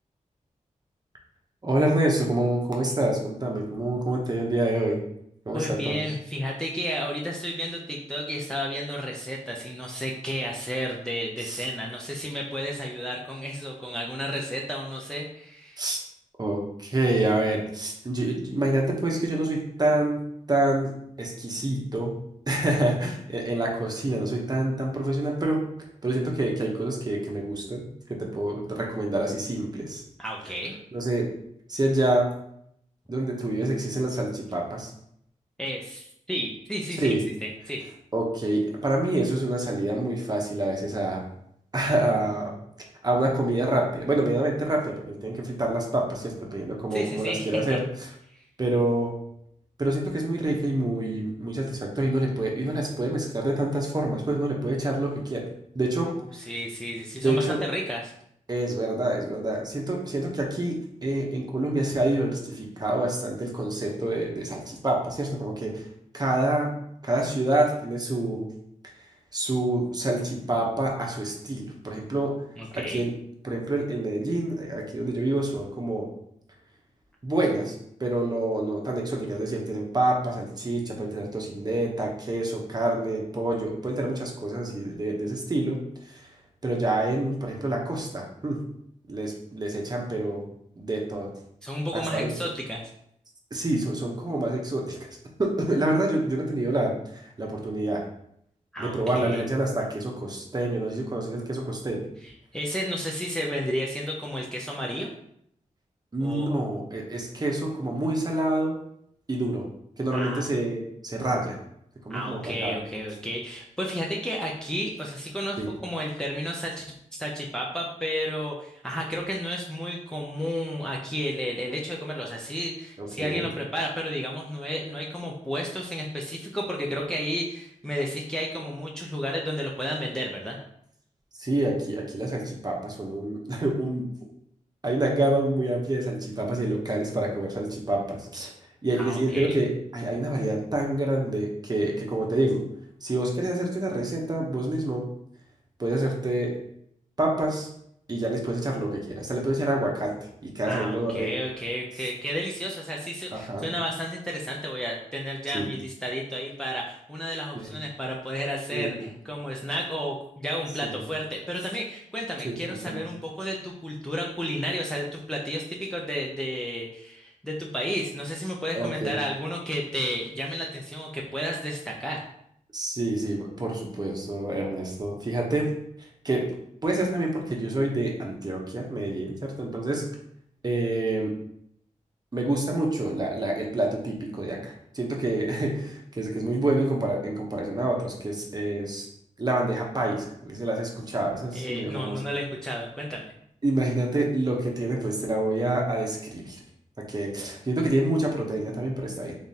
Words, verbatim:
Hola Ernesto, ¿cómo, cómo estás? Contame, ¿cómo, cómo te ha ido el día de hoy? ¿Cómo Pues está todo? bien, fíjate que ahorita estoy viendo TikTok y estaba viendo recetas y no sé qué hacer de, de cena. No sé si me puedes ayudar con eso, con alguna receta o no sé. Ok, a ver, yo- yo- imagínate pues que yo no soy tan, tan exquisito en en la cocina, no soy tan, tan profesional, pero, pero siento que, que hay cosas que, que me gustan, que te puedo recomendar así simples. Ah, ok. No sé si allá donde tú vives existen las salchipapas. Es, sí, sí, sí, sí Sí. existen, sí. Ok, para mí eso es una salida muy fácil a veces a, a, a una comida rápida. Bueno, medianamente rápida, porque tienen que fritar las papas, ¿cierto? Dependiendo Sí, cómo, sí, cómo las sí. quiera hacer. Pero, pero siento que es muy rica y muy, muy satisfactoria. Y uno le puede, y uno las puede mezclar de tantas formas, pues uno le puede echar lo que quiera. De hecho, Uh, sí, sí, sí, sí, de son bastante hecho, ricas. es verdad, es verdad. Siento, siento que aquí eh, en Colombia se ha diversificado bastante el concepto de, de salchipapa, ¿cierto? Como que cada, cada ciudad tiene su su salchipapa a su estilo. Por ejemplo, Ok. aquí en, por ejemplo, en, en Medellín, eh, aquí donde yo vivo, son como buenas, pero no, no tan exóticas. Es decir, tienen papa, salchicha, pueden tener tocineta, queso, carne, pollo, pueden tener muchas cosas así de, de ese estilo. Pero ya en, por ejemplo, la costa, mm, les, les echan, pero de todo. Son un poco más Hasta dulce. exóticas. Sí, son, son como más exóticas. La verdad, yo, yo no he tenido la, la oportunidad de Ah, ok. probarla. Les echan hasta queso costeño. No sé si conoces el queso costeño. Ese no sé si se vendría siendo como el queso amarillo o... No, e- es queso como muy salado y duro, que normalmente Ah. se, se raya, se come Ah, como ok, rallado. ok, ok. Pues fíjate que aquí, o sea, sí conozco Sí, como el término salchi- salchipapa, pero, ajá, creo que no es muy común aquí el, el, el hecho de comerlo. O sea, sí, sí alguien lo ok. prepara, pero digamos, no hay, no hay como puestos en específico, porque creo que ahí me decís que hay como muchos lugares donde lo puedan vender, ¿verdad? Sí, aquí, aquí las salchipapas son un, un... Hay una gama muy amplia de salchipapas y de locales para comer salchipapas. Y, y Ah, ok. entiendo que hay, hay una variedad tan grande que, que, como te digo, si vos querés hacerte una receta vos mismo, puedes hacerte papas y ya les puedes echar lo que quieras. Hasta le puedes echar aguacate y queda Ah, segundo ok, re... ok, qué, qué delicioso. O sea, sí su- Ajá, suena bastante interesante. Voy a tener ya sí, mi listadito ahí para una de las sí, opciones para poder hacer sí, como snack o ya un plato sí, fuerte. Pero también, cuéntame, sí, quiero saber contame. un poco de tu cultura culinaria, o sea, de tus platillos típicos de, de, de tu país. No sé si me puedes Ok, comentar alguno que te llame la atención o que puedas destacar. sí, sí, por supuesto, Ernesto. Fíjate que puede ser también porque yo soy de Antioquia, Medellín, ¿cierto? Entonces, eh, me gusta mucho la- la- el plato típico de acá. Siento que, que es, que es muy bueno en, compara- en comparación a otros, que es, es la bandeja paisa. No sé si la has escuchado, esa es Eh, medio no, no, famosa. no lo he escuchado. Cuéntame. Imagínate lo que tiene, pues te la voy a, a describir. Para que siento que tiene mucha proteína también, pero está bien.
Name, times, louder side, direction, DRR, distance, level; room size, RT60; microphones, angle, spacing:
voice 1, 1.6-5.0 5.5-5.9 11.4-11.6 15.8-16.0 16.4-20.9 21.2-22.1 22.5-25.7 26.0-30.0 30.9-31.3 31.7-32.3 33.1-34.9 37.0-37.2 38.1-41.2 41.7-42.5 43.0-48.1 48.6-49.1 49.8-55.5 55.7-56.1 56.4-56.5 57.2-57.6 58.5-65.8 66.1-66.7 67.0-68.5 69.3-72.3 72.7-73.1 73.4-76.1 77.2-86.1 86.6-88.6 89.1-90.4 90.8-91.3 91.9-92.3 93.5-95.0 95.4-98.0 98.8-102.0 106.1-108.8 109.3-109.7 110.0-111.6 112.1-112.8 115.6-115.7 123.0-123.5 131.4-134.1 134.8-138.5 138.8-142.6 143.0-145.0 145.8-146.5 147.2-147.7 148.1-150.1 150.4-151.3 153.3-153.7 155.5-155.7 157.5-157.7 158.7-159.1 160.8-161.0 162.4-163.0 168.7-169.1 172.7-175.7 176.2-176.4 176.8-180.0 180.6-181.3 182.3-189.1 189.4-192.2 193.6-196.6 197.1-199.3, right 1 dB, 30° right, 0 dB, 0.8 m, -27 dB
voice 2, 5.5-15.8 30.2-30.8 35.6-37.2 37.4-37.8 46.9-47.8 56.0-58.1 72.6-73.0 91.6-92.8 98.7-99.4 102.2-105.1 106.2-106.5 110.1-110.5 112.1-116.9 117.2-130.6 139.0-139.6 150.7-172.3 191.5-193.3, equal, 5° left, -2 dB, 0.5 m, -32 dB
3.6 x 3.5 x 2.7 m, 0.72 s
wide cardioid pair, 100°, 13 cm